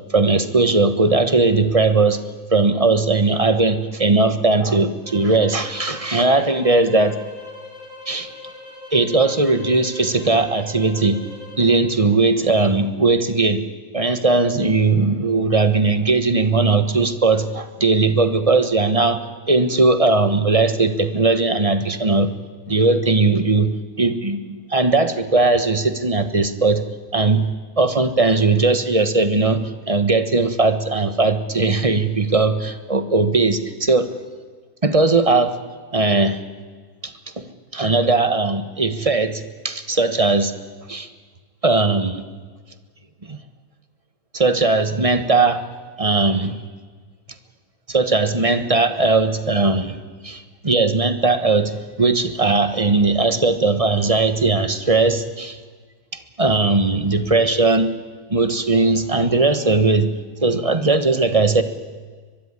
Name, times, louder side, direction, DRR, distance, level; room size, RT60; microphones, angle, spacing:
voice 1, 0.1-2.2 2.5-7.2 8.1-8.3 8.9-11.2 11.6-13.6 13.9-22.3 22.7-26.8 27.1-34.1 34.8-35.6 35.9-36.4 37.0-37.5 37.7-40.5 40.9-41.1 41.6-42.2 43.3-43.4 44.3-45.7 46.0-46.6 47.9-50.0 50.2-55.6 56.4-57.9 58.3-60.1 60.4-61.6, right 3 dB, 20° right, 10 dB, 1.2 m, -18 dB
sound 1, 5.0-11.8, left 3 dB, ahead, 6.8 m, -40 dB
24.0 x 21.5 x 9.8 m, 1.5 s
omnidirectional pair, 1.9 m